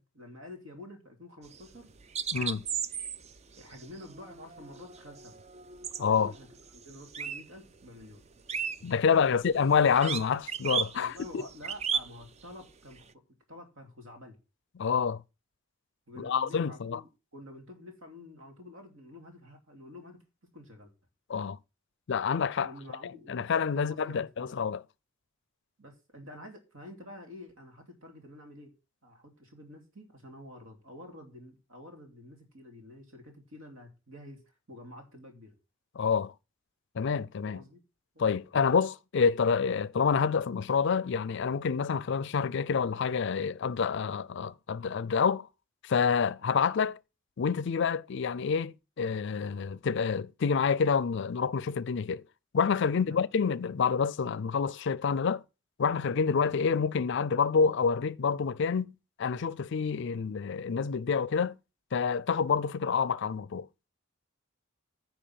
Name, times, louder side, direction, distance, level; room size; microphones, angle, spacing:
voice 1, 0.0-1.9 3.6-5.4 6.1-6.5 6.7-8.2 10.9-13.2 13.5-14.4 16.1-20.9 22.6-23.4 23.7-24.6 25.8-28.7 29.0-34.4 34.7-35.6 37.4-37.8 46.4-46.6 52.8-53.2, left 1 dB, 80° right, 2.9 m, -49 dB
sound 1, 1.5-7.6 7.9-13.1, right 7 dB, 35° right, 0.4 m, -36 dB
voice 2, 2.3-2.6 6.0-6.3 8.8-11.4 14.8-15.2 16.2-17.0 21.3-21.6 22.1-22.7 23.3-24.8 36.0-36.3 37.0-37.6 38.2-45.5 45.8-47.0 47.4-52.2 52.5-55.4 55.8-58.9 59.2-61.6 61.9-63.7, left 6 dB, 60° left, 0.4 m, -28 dB
10.0 x 4.6 x 7.5 m
head